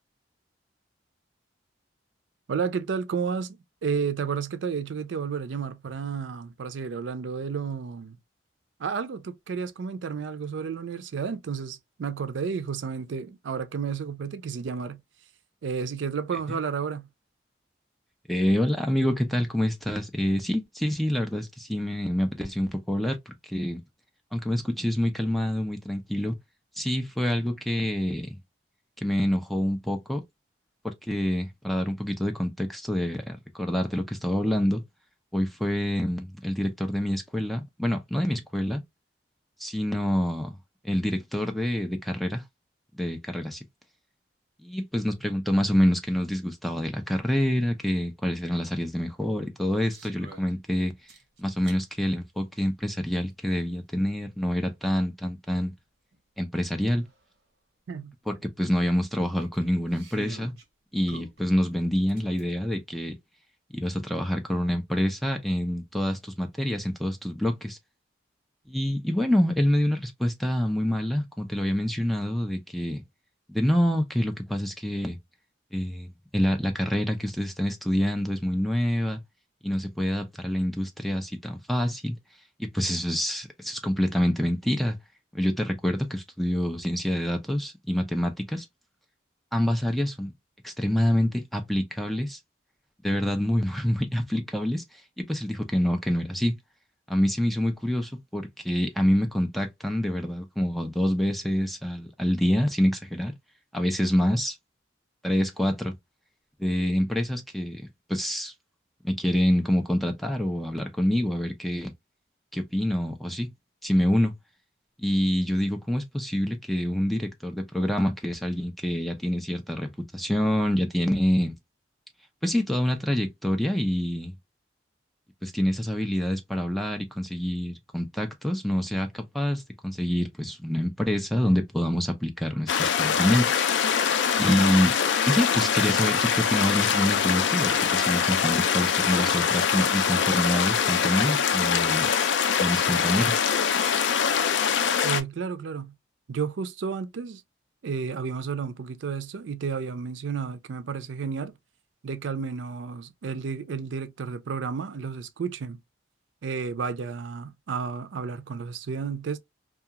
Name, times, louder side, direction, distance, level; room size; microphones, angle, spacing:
voice 1, 2.5-8.2 8.8-15.0 15.6-17.1 57.9-58.1 145.0-145.9 146.3-147.4 147.8-151.5 152.0-155.8 156.4-159.4, right 6 dB, 80° right, 0.4 m, -32 dB
voice 2, 18.3-23.8 24.3-26.4 26.7-28.4 29.0-30.2 30.8-34.8 35.3-38.8 39.6-40.6 40.8-42.4 42.9-43.6 44.6-50.9 51.4-55.7 56.4-57.0 58.3-60.5 60.9-63.1 63.7-67.8 68.7-73.0 73.5-75.2 75.7-79.2 79.6-82.2 82.6-85.0 85.3-88.7 89.5-90.3 90.6-92.4 93.0-94.8 95.2-96.5 97.1-103.3 103.7-104.6 105.2-105.9 106.6-108.5 109.0-111.9 112.5-113.5 113.8-114.3 115.0-121.5 122.4-124.3 125.4-133.6 134.4-135.0 135.2-142.1 142.6-143.4, equal, ahead, 0.4 m, -26 dB
sound 1, 49.9-50.5 51.1-51.8 53.3-53.4 56.1-56.2 56.4-56.5 57.0-57.1 58.8-60.6 61.1-62.5, equal, 60° right, 0.9 m, -46 dB
sound 2, 132.7-145.2, left 7 dB, 75° left, 0.4 m, -23 dB
2.3 x 2.3 x 2.8 m
head